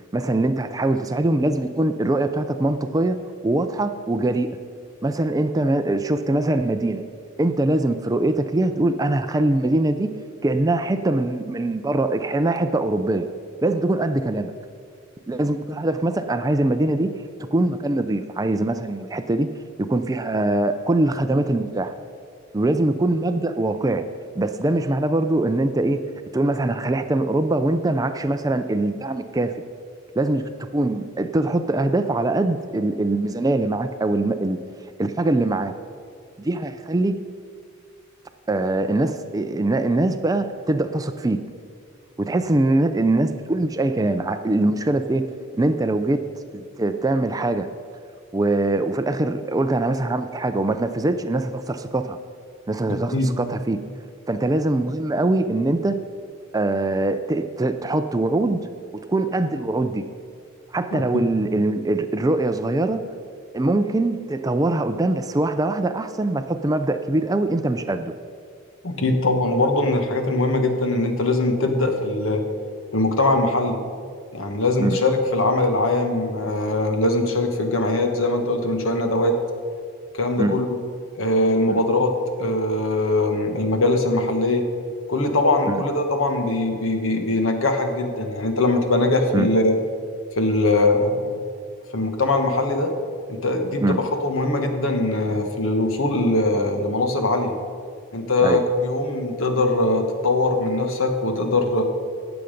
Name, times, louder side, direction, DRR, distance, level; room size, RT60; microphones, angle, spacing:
voice 1, 0.1-3.2 3.4-4.6 5.0-7.0 7.4-10.1 10.4-13.3 13.6-14.5 15.3-17.2 17.5-19.5 19.8-21.9 22.5-24.1 24.4-26.0 26.3-29.6 30.2-34.6 35.0-35.7 36.4-37.2 38.5-41.4 42.2-45.2 45.6-46.2 46.5-47.7 48.3-52.2 52.7-53.8 54.3-56.0 56.5-58.6 58.9-60.1 60.7-63.1 63.5-68.1 74.8-75.0 80.4-80.6 81.7-81.8 85.7-85.8 89.3-89.5 93.8-94.0 98.4-98.6, right 2 dB, 15° right, 9 dB, 0.4 m, -22 dB
voice 2, 68.8-72.4 72.9-73.8 74.3-79.4 80.1-80.7 81.1-82.1 82.4-84.6 85.1-89.8 90.4-91.3 91.9-92.9 93.3-97.6 98.1-101.8, left 2 dB, 65° left, 5 dB, 1.3 m, -21 dB
17.0 x 7.0 x 5.1 m, 2.2 s
head